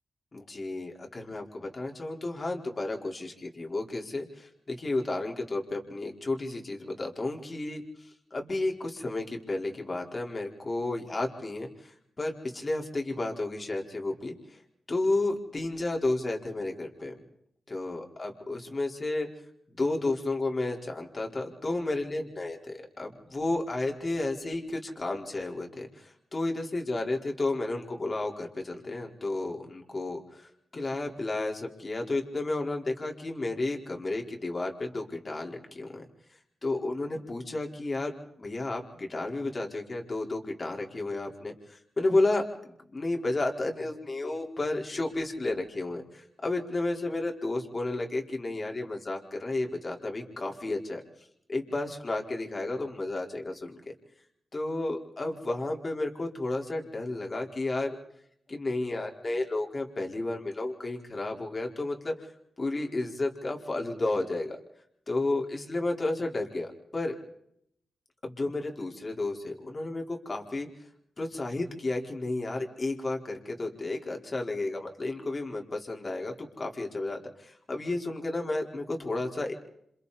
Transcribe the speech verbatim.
जी, अगर मैं आपको बताना चाहूँ तो हाँ, दोबारा कोशिश की थी। वो कैसे? देखिए, उदाहरण के तौर पे अपनी एक छोटी-सी चीज़ बताता हूँ कि अभी कुछ समय की पहले की बात है, मेरे को याद नहीं है, पर पिछले हफ्ते की बात होगी शायद से वो भी। तो तीन चार दोस्त आए थे मेरे घर पे। तो अब उसमें से दो दोस्तों को मैं जानता था, दो मेरे लिए नए थे। अब वो आए थे ऐसे ही कुछ काम से आए हुए थे। तो इधर से जा रहे थे तो मैंने उनको बोला आओ घर पे चलते हैं। तो उनको खिलाया-पिलाया सब किया तो इतने में उन्होंने देखा कि मेरे कमरे की दीवार पे दो गिटार लटके हुए हैं। तो उन्होंने पूछा कि यार भैया आप गिटार भी बजाते हो क्या? दो दो गिटार रखे हुए हैं आपने। मैंने बोला नहीं बजाता नहीं नहीं हूँ पर शोपीस के लिए रखे हुए हैं। अब इतने में से मेरे दोस्त बोलने लगे कि नहीं यार ये मज़ाक कर रहा है, ये बजाता भी काफ़ी अच्छा है। एक बार सुना के दिखाएगा तो मज़ा आ जाएगा सुन के। तो अब वहाँ पे मेरे को थोड़ा-सा डर लगा कि यार कि नहीं यार नए लोग हैं, पहली बार मिला हूँ, कहीं खराब हो गया तो मतलब पूरी इज़्ज़त का फ़ालूदा हो जाएगा। तो इसलिए मैं थोड़ा-सा डर गया। पर अब जो मेरे दूसरे दोस्त हैं, उन्होंने मेरे को काफ़ी प्रोत्साहित किया कि नहीं यार एक बार करके तो देख, अच्छा लगेगा मतलब इनको भी म पसंद आएगा, तू काफ़ी अच्छा बजाता है। अब ये सुन के ना मैं मेरे को थोड़ा-सा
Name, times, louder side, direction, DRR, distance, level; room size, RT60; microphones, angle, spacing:
voice 1, 0.3-14.6 14.9-17.1 17.7-19.3 19.7-36.0 36.6-38.1 38.4-51.0 51.5-53.8 54.5-57.9 58.5-62.3 62.6-64.6 65.1-67.2 68.2-70.7 71.2-79.5, left 2 dB, 40° left, 1 dB, 4.3 m, -32 dB
29.0 x 26.5 x 4.2 m, 0.74 s
cardioid pair, 50°, 0 cm